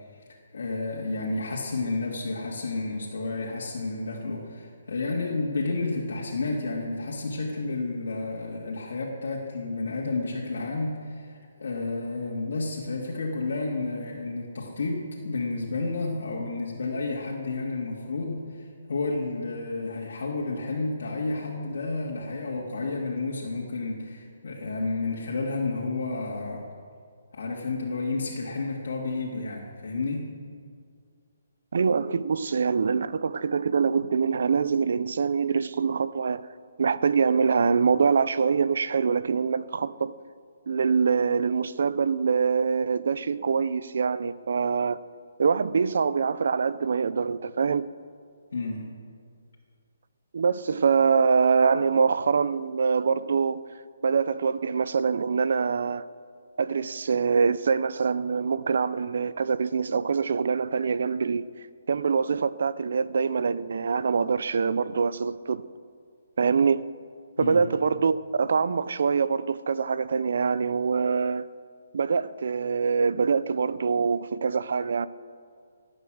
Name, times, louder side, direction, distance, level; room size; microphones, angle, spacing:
voice 1, 0.5-26.6 27.3-30.3 48.5-48.9 67.4-67.6, left 3 dB, 70° left, 2.4 m, -31 dB
voice 2, 31.7-36.5 36.8-40.1 40.7-45.0 45.4-47.9 50.3-53.6 54.0-56.1 56.6-61.5 61.9-65.6 66.4-66.8 67.4-71.5 71.9-75.1, right 5 dB, 65° right, 0.6 m, -24 dB
17.5 x 8.9 x 6.5 m
hypercardioid pair, 165°, 0 cm